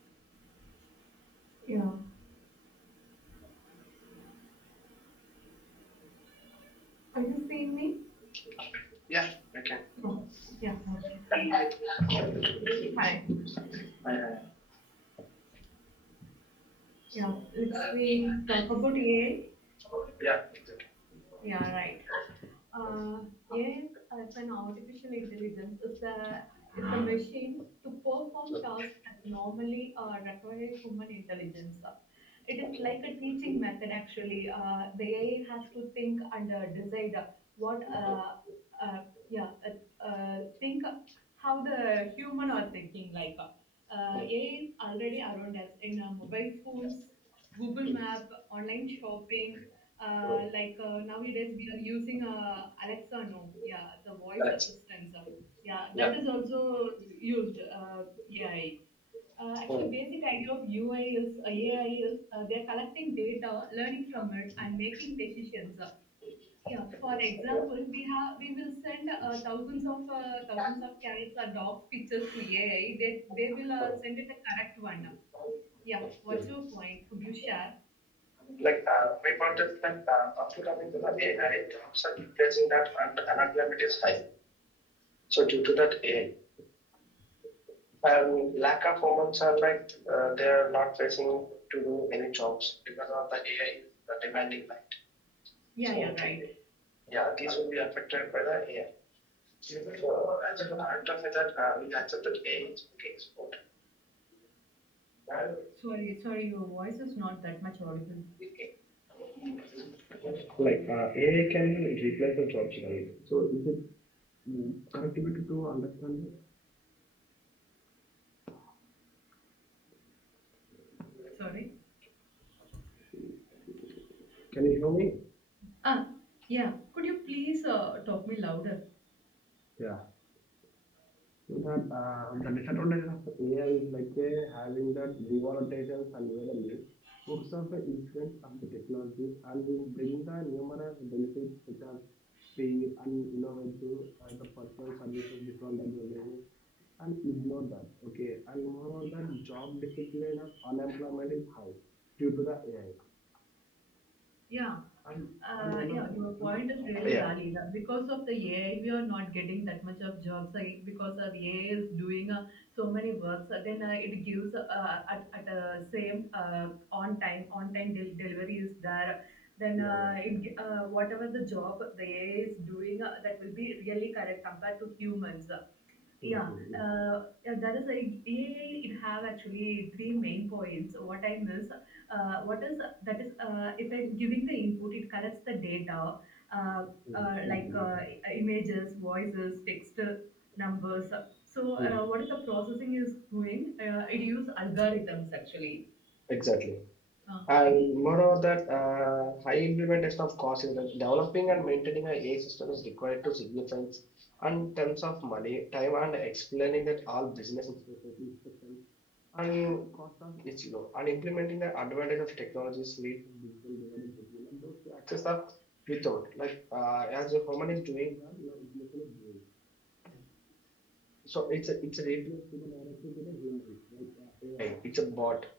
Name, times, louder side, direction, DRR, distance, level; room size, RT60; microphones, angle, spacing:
voice 1, 1.6-2.0 3.3-6.7 7.1-8.0 10.0-11.5 13.0-13.2 17.0-19.5 21.4-21.9 22.7-26.4 26.7-27.6 27.8-31.9 32.2-37.3 37.6-38.4 38.7-39.0 39.3-39.7 40.0-41.0 41.4-43.5 43.9-47.0 47.5-49.6 50.0-54.4 55.0-55.2 55.6-58.7 59.4-65.9 66.7-70.8 71.0-75.1 75.8-77.7 95.8-96.4 105.8-108.3 121.4-121.7 124.3-124.4 125.8-126.1 126.5-128.8 137.1-137.4 142.4-142.5 145.1-145.4 154.5-154.8 155.4-175.6 176.2-181.6 181.9-190.3 190.6-191.2 191.5-195.8 197.3-197.5, right 2 dB, 90° right, 2 dB, 1.1 m, -35 dB
voice 2, 8.5-9.8 10.6-10.7 11.0-14.5 17.1-17.4 17.7-18.2 18.5-18.6 19.8-20.8 21.1-21.4 22.1-22.3 22.8-23.0 23.5-23.6 27.1-27.2 28.5-28.9 30.7-30.8 32.6-32.9 33.4-33.6 34.3-34.4 37.9-38.1 44.1-44.3 46.8-46.9 47.9-48.0 50.2-50.4 53.5-53.7 54.4-54.6 55.3-55.4 55.9-56.1 59.7-59.9 61.6-61.8 64.1-64.3 64.6-65.1 66.2-66.3 66.6-67.2 67.5-67.7 69.2-69.4 70.6-70.7 73.8-74.0 75.3-75.6 76.0-76.5 77.4-77.5 78.4-84.3 85.3-86.3 88.0-94.8 95.8-96.5 97.1-98.9 99.6-103.6 105.3-105.7 108.4-108.7 109.1-110.0 110.2-113.8 114.5-116.3 121.1-121.6 123.1-123.3 124.5-125.2 129.8-130.0 131.5-136.8 137.3-142.0 142.6-146.4 147.0-151.7 152.2-153.0 155.1-155.3 155.6-157.3 169.8-170.1 176.2-176.8 184.0-184.1 187.1-187.9 191.8-191.9 196.3-196.8 197.5-204.0 204.4-208.3 208.6-208.8 209.3-215.5 215.9-219.4 221.2-225.4, right 1 dB, 5° left, 1 dB, 0.6 m, -32 dB
3.5 x 2.0 x 4.0 m, 0.36 s
head